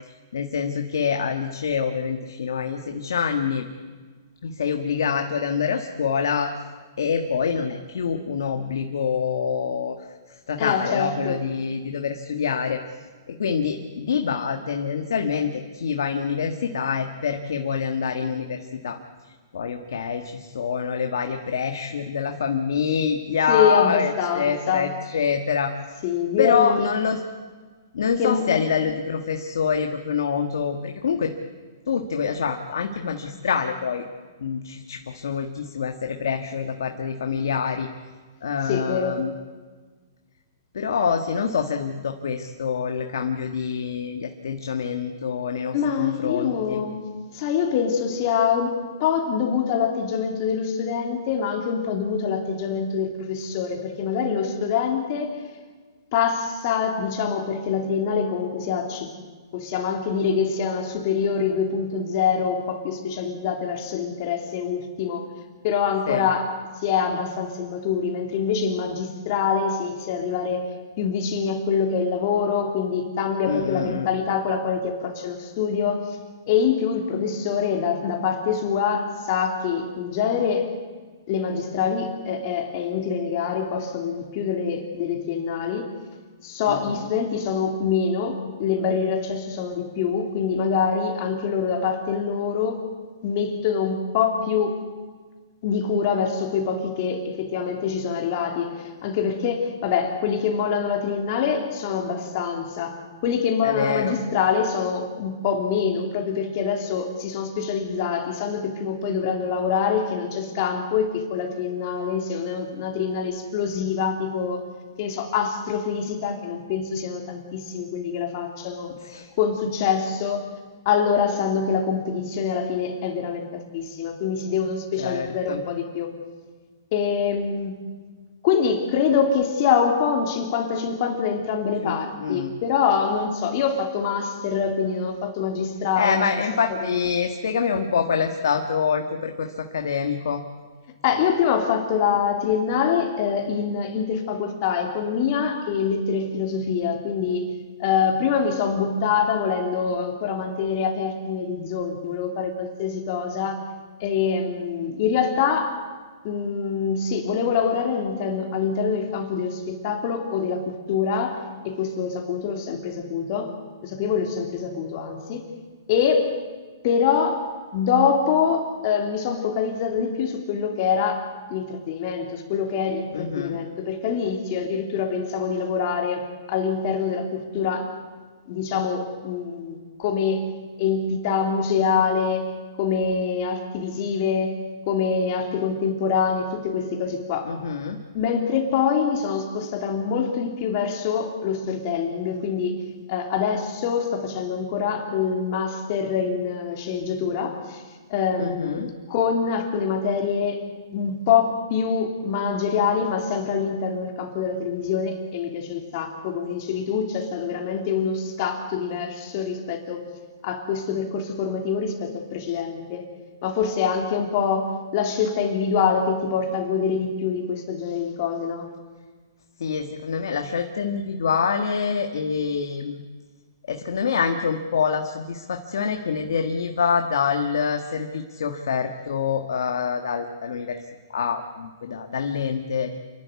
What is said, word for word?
nel senso che al liceo, ovviamente fino ai sedici anni, sei obbligato ad andare a scuola e poi non è più un obbligo Eh, statale, no? Quello certo. di, di dover studiare. E quindi di base tendenzialmente chi va in università è perché vuole andare in università. Poi ok, ci sono le varie pressure della Sì, famiglia, eccetera, abbastanza. eccetera. Sì, Però non lo, direi non so se a che livello di professori è proprio noto, perché comunque tutti, voi- cioè anche il magistrale poi mh, ci, ci possono moltissimo essere pressure da parte dei familiari. sì, è vero. Ehm, Però sì, non so se è dovuto a questo il cambio di, di atteggiamento nei nostri Ma confronti. io, sai, io penso sia un po' dovuto all'atteggiamento dello studente, ma anche un po' dovuto all'atteggiamento del professore, perché magari lo studente passa, diciamo, perché la triennale comunque sia, ci- possiamo anche dire che sia superiori due punto zero, un po' più specializzate verso l'interesse ultimo, però Sì, ancora si è abbastanza immaturi, mentre invece in magistrale si inizia ad arrivare più vicini a quello che è il lavoro, quindi cambia mm, proprio la mm, mm. mentalità con la quale ti approcci allo studio e in più il professore da, da parte sua sa che in genere le magistrali, eh, è, è inutile negare, costano di più delle, delle triennali, so, gli Mhm. studenti sono meno, le barriere d'accesso sono di più, quindi magari anche loro da parte loro mettono un po' più di cura verso quei pochi che effettivamente ci sono arrivati, anche perché, vabbè, quelli che mollano la triennale sono abbastanza, quelli che È mollano la vero. magistrale sono un po' meno, proprio perché adesso si sono specializzati, sanno che prima o poi dovranno lavorare, che non c'è scampo e che con la triennale, se non è una triennale esplosiva, tipo, che ne so, astrofisica, che non penso siano tantissimi quelli che la facciano Sì. con successo, allora sanno che la competizione alla fine è veramente altissima, quindi si devono specializzare Certo. un po' di più. E, quindi credo che sia un po' un cinquanta cinquanta da entrambe le Cin- parti, mm. però non so, io ho fatto master, quindi non ho fatto magistrale, Eh, non ma so se te... infatti spiegami un po' qual è stato il tuo percorso accademico. Eh, io prima ho fatto la triennale eh, in interfacoltà economia e lettere e filosofia, quindi eh, prima mi sono buttata volendo ancora mantenere aperti i miei orizzonti, volevo fare qualsiasi cosa e mm, in realtà mm, sì, volevo lavorare all'interno all'interno del campo dello spettacolo o della cultura e questo l'ho saputo, l'ho sempre saputo, lo sapevo e l'ho sempre saputo anzi, e però dopo eh, mi sono focalizzata di più su quello che era l'intrattenimento, su quello che è Mhm. l'intrattenimento, perché all'inizio addirittura pensavo di lavorare all'interno della cultura, diciamo, mh, come entità museale, come arti visive, come arte contemporanea, tutte queste cose qua. Mhm. Mentre poi mi sono spostata molto di più verso lo storytelling, quindi eh, adesso sto facendo ancora il master in eh, sceneggiatura, ehm, Mhm. con alcune materie un po' più manageriali, ma sempre all'interno del campo della televisione e mi piace un sacco. Come dicevi tu, c'è stato veramente uno scatto diverso rispetto a questo percorso formativo rispetto al precedente, ma forse è anche un po' la scelta individuale che ti porta a godere di più di questo genere di cose, no? Sì, secondo me la scelta individuale e, e secondo me anche un po' la soddisfazione che ne deriva dal servizio offerto eh, dal- dall'università, comunque da- dall'ente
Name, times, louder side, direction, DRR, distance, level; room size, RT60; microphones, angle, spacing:
voice 1, 0.3-3.7 4.4-6.5 7.0-10.0 10.5-12.8 13.3-19.0 19.5-25.7 26.4-27.2 27.9-31.3 31.9-34.0 34.4-37.9 38.4-39.3 40.7-46.8 66.1-66.3 73.5-74.1 86.7-87.1 103.6-104.2 119.0-119.3 125.0-125.6 131.8-132.6 135.9-140.4 173.1-173.6 187.5-188.0 198.4-198.9 219.6-223.0 223.7-230.8 231.1-233.0, left 6 dB, 75° left, 5 dB, 1.6 m, -26 dB
voice 2, 10.6-11.4 23.5-24.9 26.0-26.9 28.2-28.4 38.7-39.2 45.7-47.1 47.3-55.4 56.1-59.1 59.5-65.3 65.6-70.7 71.0-76.2 76.5-80.8 81.3-85.9 86.4-92.8 93.2-94.8 95.6-114.6 115.0-118.9 119.4-120.5 120.8-126.1 126.9-127.8 128.4-136.2 136.8-136.9 141.0-153.6 154.0-155.8 156.2-163.5 163.8-165.4 165.9-166.4 166.8-178.0 178.5-180.4 180.8-182.5 182.8-187.5 188.1-197.8 198.1-210.1 210.4-213.1 213.4-218.7, left 6 dB, 45° left, 4 dB, 3.1 m, -25 dB
28.0 x 12.0 x 9.5 m, 1.4 s
hypercardioid pair, 140°, 2 cm